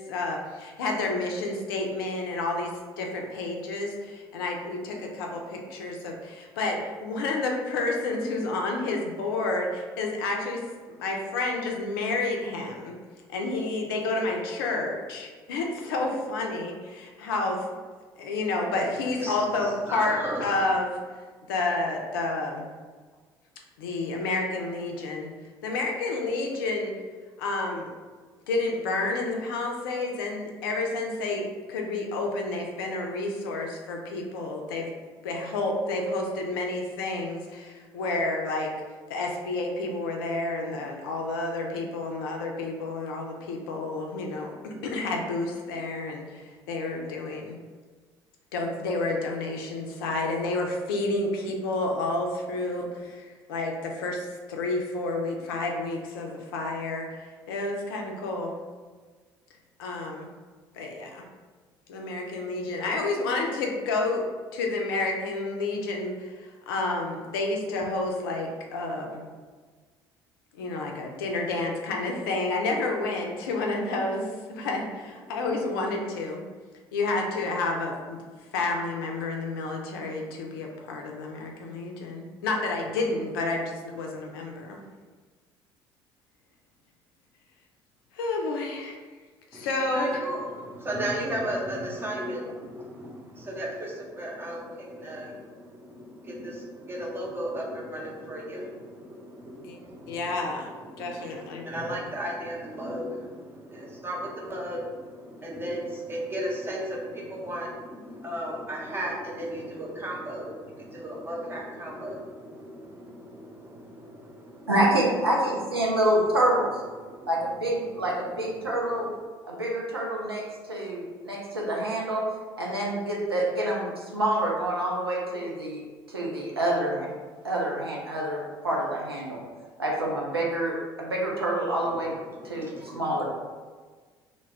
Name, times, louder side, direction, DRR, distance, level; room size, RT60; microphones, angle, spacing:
voice 1, 0.1-10.6 11.0-13.0 13.3-17.7 18.2-21.0 21.4-22.6 23.8-25.3 25.6-27.0 27.4-27.9 28.5-34.9 35.2-38.7 39.1-47.6 48.5-58.6 59.8-60.3 60.7-61.3 61.9-69.2 70.5-76.4 76.9-78.2 78.5-84.8 88.1-88.9 89.5-90.2 99.6-99.8 100.1-100.7 101.0-101.7, left 2 dB, 65° left, 1 dB, 0.4 m, -30 dB
voice 2, 19.2-20.4 89.5-114.7 117.0-117.3 117.9-119.1 131.9-133.0, right 1 dB, 15° right, -2 dB, 0.6 m, -36 dB
voice 3, 114.7-116.8 117.3-119.1 119.5-120.4 120.7-122.2 122.6-125.8 126.1-127.1 127.4-129.4 129.8-132.2 132.4-133.2, right 1 dB, 85° right, -3 dB, 0.4 m, -27 dB
2.2 x 2.0 x 3.3 m, 1.4 s
figure-of-eight pair, 55°, 13 cm